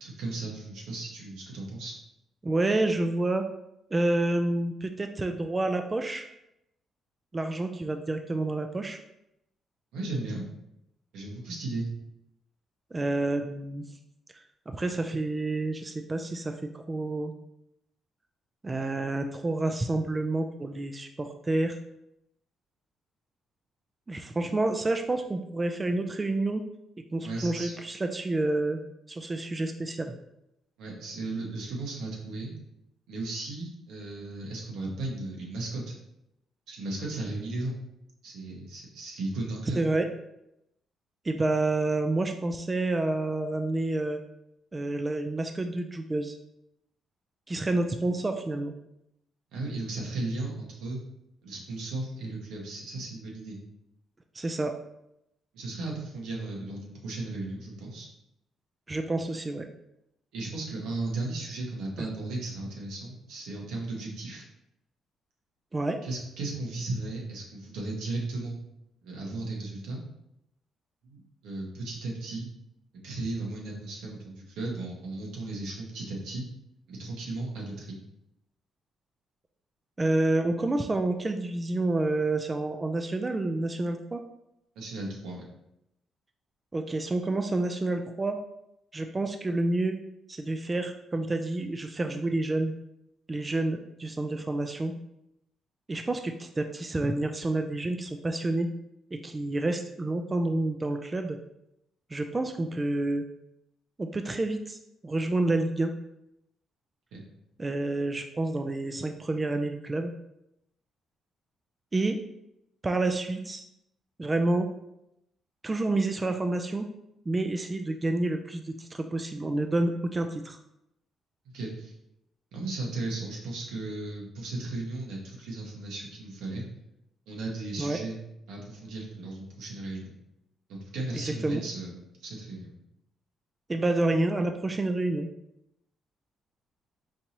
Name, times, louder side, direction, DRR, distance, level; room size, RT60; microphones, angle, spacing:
voice 1, 0.0-1.9 9.9-10.4 11.1-11.9 27.2-27.8 30.8-32.5 33.1-36.0 36.7-37.8 38.2-39.9 49.5-51.0 51.4-53.6 55.5-58.1 60.3-64.5 66.0-68.6 69.0-70.0 71.0-72.5 73.0-76.4 76.9-77.9 84.7-85.4 107.1-107.2 121.5-121.9 122.5-126.6 127.3-128.2 128.5-130.1 130.7-132.7, right 2 dB, 90° right, -2 dB, 1.0 m, -35 dB
voice 2, 2.4-3.5 3.9-6.3 7.3-9.0 12.9-13.8 14.7-17.3 18.6-21.8 24.1-26.6 27.1-28.8 29.1-30.1 39.8-40.1 41.2-44.2 44.7-46.4 47.5-48.7 54.3-54.7 58.9-59.7 62.0-62.1 65.7-66.0 80.0-84.2 86.7-88.4 88.9-90.0 90.3-92.7 93.3-94.9 95.9-98.7 99.1-101.4 102.1-103.2 104.0-104.8 105.0-105.9 107.6-110.1 111.9-112.2 112.8-113.6 114.2-114.7 115.6-116.8 117.3-120.6 127.8-128.0 131.1-131.6 133.7-135.3, right 2 dB, 25° right, 5 dB, 0.3 m, -29 dB
4.6 x 2.7 x 2.8 m, 0.82 s
cardioid pair, 90°, 0 cm